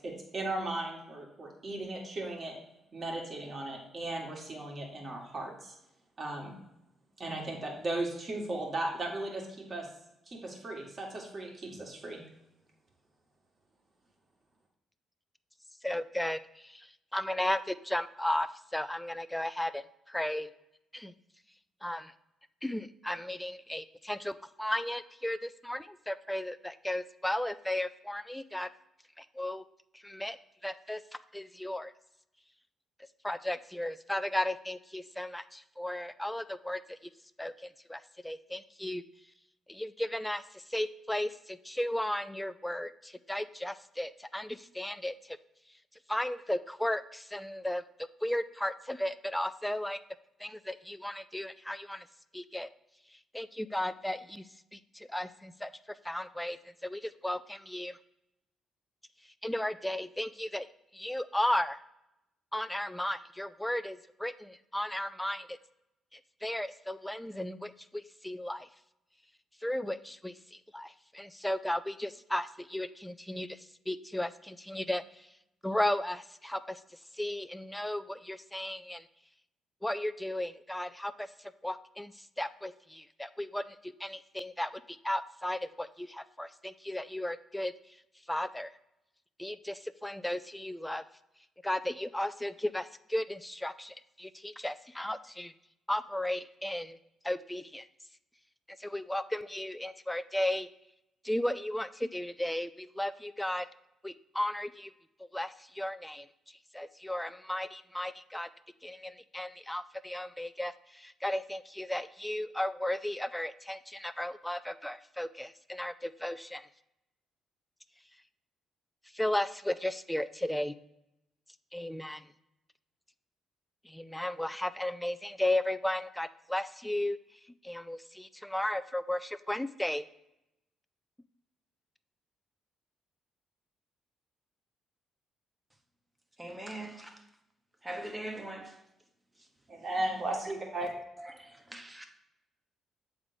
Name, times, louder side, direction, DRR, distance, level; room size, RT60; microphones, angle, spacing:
voice 1, 0.0-2.6 2.9-5.7 6.2-6.6 7.2-9.9 10.3-12.2 139.7-140.9, right 2 dB, 40° right, -1 dB, 1.9 m, -36 dB
voice 2, 15.8-20.5 20.9-21.1 21.8-22.1 22.6-28.7 29.2-29.6 30.0-30.4 30.6-31.0 31.3-31.9 33.2-37.0 37.4-39.0 39.7-45.4 46.1-47.8 48.2-50.0 50.4-52.0 52.3-52.7 53.3-54.4 54.7-55.7 56.0-58.0 59.4-60.7 60.9-61.8 62.5-65.6 66.1-68.7 69.6-70.3 70.7-73.6 73.9-75.3 75.6-76.8 77.1-79.0 79.8-81.3 81.6-87.7 88.3-88.7 89.4-91.0 91.6-95.5 95.9-97.0 97.2-97.9 98.8-100.7 101.2-103.7 104.0-104.9 105.3-106.3 106.7-108.5 108.8-116.7 119.1-120.7 121.7-122.2 123.9-127.2 127.6-130.1, left 1 dB, 5° left, 12 dB, 0.4 m, -35 dB
voice 3, 136.4-137.2 137.8-138.8 141.2-142.1, right 1 dB, 15° right, 5 dB, 1.1 m, -42 dB
7.9 x 3.7 x 5.1 m, 0.85 s
cardioid pair, 90°, 0 cm